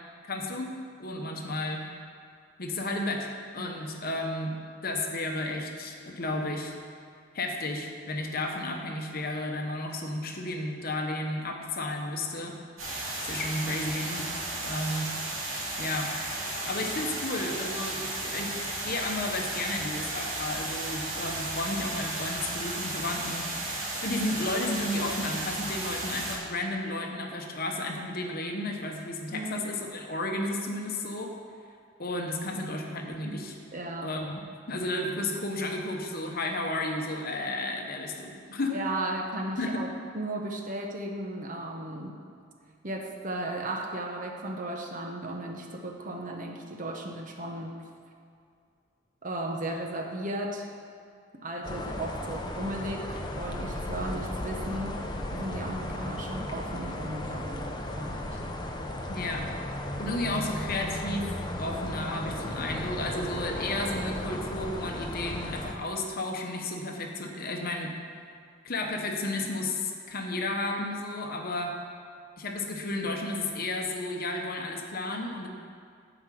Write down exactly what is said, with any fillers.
kannst du und manchmal liegst du halt im Bett. Und ähm, das wäre echt, glaube ich, heftig, wenn ich davon abhängig wäre, wenn man noch so ein Studiendarlehen abzahlen müsste. Das ist schon crazy. Ähm, ja, aber ich finde es cool. Also, ich gehe andererseits gerne in die U S A. Also, ich freue mich auch, meine Freunde zu besuchen, Verwandten. Für diese Leute sind irgendwie offen, man kann mit den Leuten einfach random Leuten auf der Straße einfach mit denen reden. Ich weiß nicht, wie es in Texas ist, aber in Oregon ist es zumindest so. Und das kannst du in Deutschland halt irgendwie nicht. Ja. Ähm, also du wirst komisch angeguckt, so, hi, how are you? So, äh, wer bist du? Ja, kann ich auch nur bestätigen. Ähm, jetzt äh, acht Jahre weg von Deutschland und wenn ich zurückkomme, dann denke ich, die Deutschen sind schon ähm, sehr reserviert. Alte oft so rummelig, wollte nichts hören, nichts wissen. Und die Amerikaner schon offen. Ja, und irgendwie auch so kreativ offen, habe ich so einen Eindruck. Also so eher so eine Kultur, wo man Ideen einfach austauschen, nicht so Perfektion. Ich meine, klar, Perfektionismus kann jeder haben, so, aber ich habe das Gefühl, in Deutschland ist es eher so, ja, wir wollen alles planen.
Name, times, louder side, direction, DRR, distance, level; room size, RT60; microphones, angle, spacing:
voice 1, 0.2-0.7 1.0-1.9 2.6-3.3 3.5-6.7 7.3-12.6 13.2-15.1 15.8-16.1 16.5-31.3 32.0-33.6 34.0-34.4 34.7-38.8 39.6-39.8 59.1-59.5 60.0-67.9 68.6-71.7 72.4-75.5, left 2 dB, 45° left, 2 dB, 1.0 m, -33 dB
sound 1, 12.8-26.4, right 2 dB, 75° right, 2.4 m, -34 dB
voice 2, 29.3-29.7 33.7-34.2 38.7-42.2 42.8-47.7 49.2-50.7 51.4-57.7 58.0-58.6 60.1-60.2, right 1 dB, 40° right, 2 dB, 0.9 m, -35 dB
sound 2, 51.6-65.7, left 1 dB, 20° left, 0.6 m, -35 dB
9.5 x 5.1 x 7.5 m, 2.3 s
head